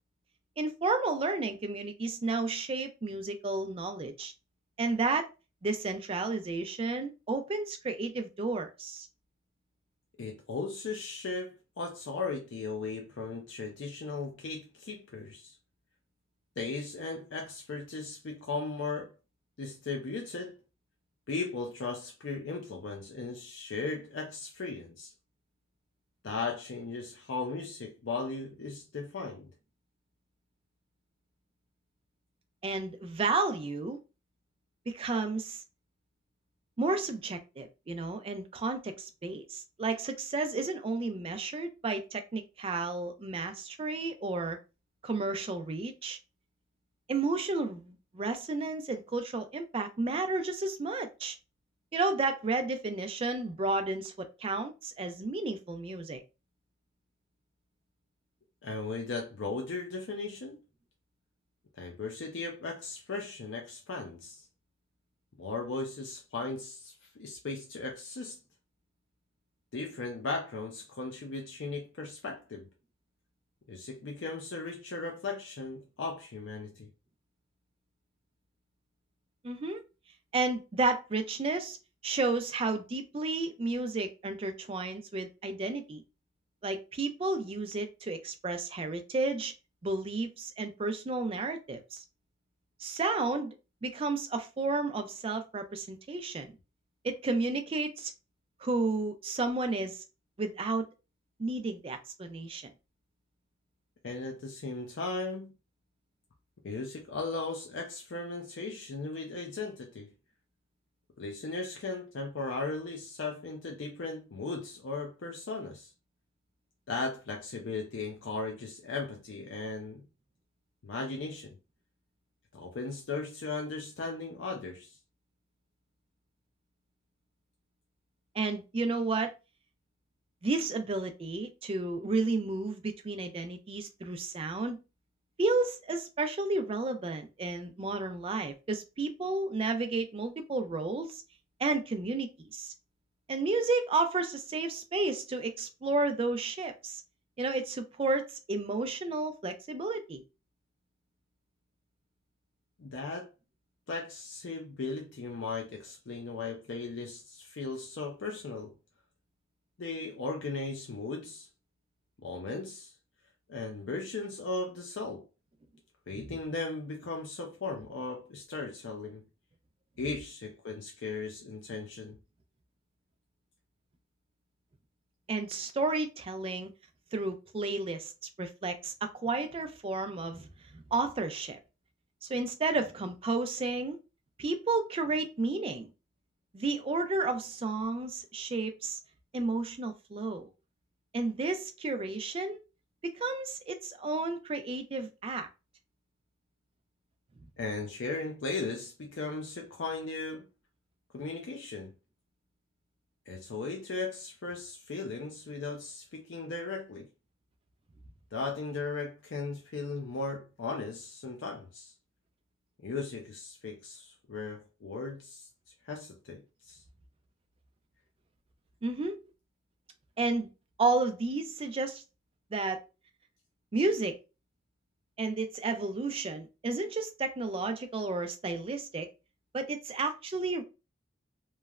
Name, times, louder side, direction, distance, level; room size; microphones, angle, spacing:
voice 1, 0.6-4.3 4.8-5.3 5.6-9.1 32.6-34.0 34.9-35.6 36.8-44.6 45.0-46.2 47.1-51.4 51.9-56.2 79.4-79.8 80.3-81.8 82.0-86.0 86.6-89.5 89.8-92.0 92.8-93.6 93.8-96.6 97.0-98.1 98.6-100.0 100.4-100.9 101.4-102.7 128.3-129.3 130.4-134.8 135.4-141.2 141.6-142.7 143.3-147.0 147.4-150.2 166.1-166.3 175.3-176.7 177.1-178.1 178.4-180.5 180.7-181.6 182.2-184.0 184.4-185.9 186.5-189.0 189.3-190.5 191.1-192.6 193.0-195.5 218.8-219.2 220.2-220.5 220.8-222.0 222.5-222.8 223.7-224.2 225.2-229.1 229.5-230.6, right 3 dB, 30° right, 0.3 m, -32 dB
voice 2, 10.2-15.5 16.6-19.1 19.6-20.5 21.3-25.1 26.2-29.5 58.6-60.6 61.8-64.4 65.4-68.4 69.7-72.7 73.7-76.9 104.0-105.5 106.6-110.1 111.2-115.9 116.9-120.1 120.8-121.6 122.5-125.0 152.8-153.3 153.9-158.7 159.8-161.5 162.2-162.9 163.5-165.3 166.1-169.2 170.0-172.2 197.6-200.5 201.1-201.9 203.3-207.1 208.3-211.9 212.8-215.5 215.9-216.8, left 3 dB, 75° left, 0.5 m, -37 dB
3.1 x 2.0 x 2.3 m
head